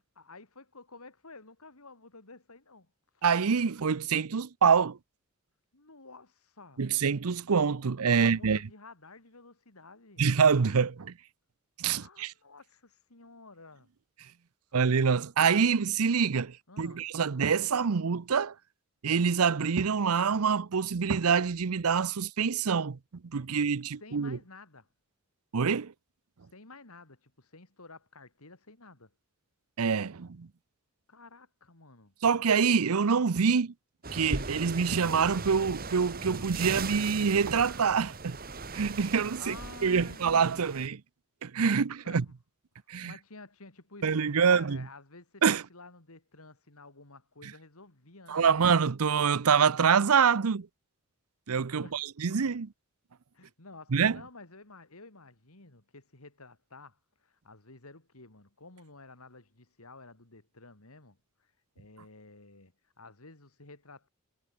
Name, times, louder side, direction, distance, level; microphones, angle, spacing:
voice 1, 0.0-3.2 5.7-6.8 8.1-10.2 11.9-13.9 16.7-17.1 24.0-24.9 26.5-29.1 31.1-32.1 39.4-40.3 42.0-42.2 43.0-48.5 51.8-52.0 53.3-64.1, left 3 dB, 80° left, 3.2 m, -52 dB
voice 2, 3.2-5.0 6.8-8.6 10.2-11.1 11.8-12.3 14.7-18.5 19.0-23.0 23.2-24.4 25.5-25.9 29.8-30.5 32.2-33.7 34.1-38.4 38.7-39.6 39.8-41.0 41.4-42.2 42.9-43.1 44.0-44.9 45.4-45.6 48.3-50.7 51.5-52.7 53.9-54.2, right 6 dB, 80° right, 0.6 m, -26 dB
sound 1, 34.0-40.9, right 3 dB, 40° right, 2.1 m, -38 dB
head